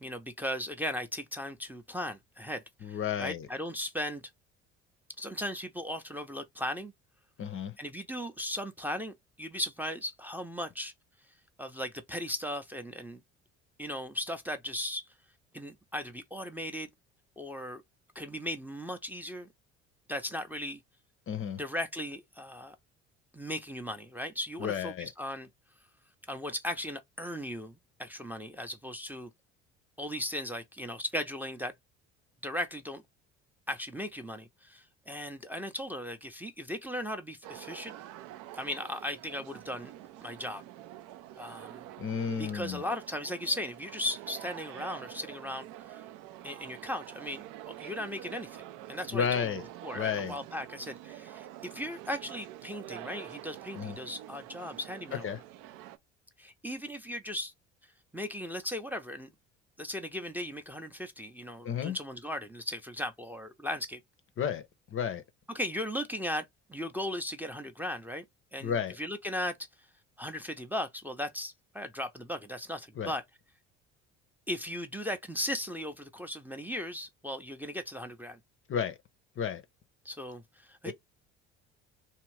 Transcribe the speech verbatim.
you know, because again, I take time to plan ahead, right? Right. I don't spend, sometimes people often overlook planning. Mhm. And if you do some planning, you'd be surprised how much of like the petty stuff and and you know stuff that just can either be automated or can be made much easier. That's not really Mhm. directly uh, making you money, right? So you want to focus Right. on on what's actually going to earn you extra money, as opposed to all these things like you know scheduling that directly don't actually make you money. And and I told her like if he, if they can learn how to be f- efficient, I mean I, I think I would have done my job. Um, because a Mm. lot of times, like you're saying, if you're just standing around or sitting around in, in your couch, I mean, okay, you're not making anything. And that's what I told him Right. before a a Right. while back. I said, if you're actually painting, right? He does painting, he Mhm. does odd jobs, handyman Okay. work. Even if you're just making, let's say, whatever, and let's say in a given day you make one hundred fifty, you know, doing Mhm. someone's garden, let's say, for example, or landscape. Right. Right. Okay, you're looking at your goal is to get one hundred grand, right? And if Right. you're looking at one hundred fifty bucks, well, that's a drop in the bucket. That's nothing. Right. But if you do that consistently over the course of many years, well, you're going to get to the one hundred grand. Right. Right. So, I, It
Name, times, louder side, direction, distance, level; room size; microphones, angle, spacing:
voice 1, 0.0-4.2 5.2-6.9 7.8-10.9 11.6-13.2 13.8-15.0 15.5-16.9 17.4-17.8 18.1-19.5 20.1-20.8 21.6-22.8 23.3-25.5 26.3-29.3 30.0-31.7 32.4-33.0 33.7-37.9 38.5-39.9 40.2-40.6 41.4-41.9 42.4-46.0 46.4-48.6 48.9-49.5 49.8-55.4 56.4-57.5 58.1-59.3 59.8-64.0 65.5-68.2 68.5-69.6 70.2-73.2 74.5-78.4 80.0-80.9, left 1 dB, 5° right, 0.6 m, -37 dB
voice 2, 2.8-3.5 7.4-7.8 21.3-21.6 24.6-25.1 42.0-42.8 49.1-49.6 49.9-50.4 53.7-54.0 55.1-55.4 61.6-62.0 64.4-64.7 64.9-65.2 68.6-69.0 73.0-73.1 78.7-79.0 79.4-79.6 80.9-81.0, left 7 dB, 35° left, 0.6 m, -32 dB
sound 1, 37.4-56.0, right 13 dB, 60° right, 0.5 m, -47 dB
2.8 x 2.4 x 3.2 m
hypercardioid pair, 65°, 36 cm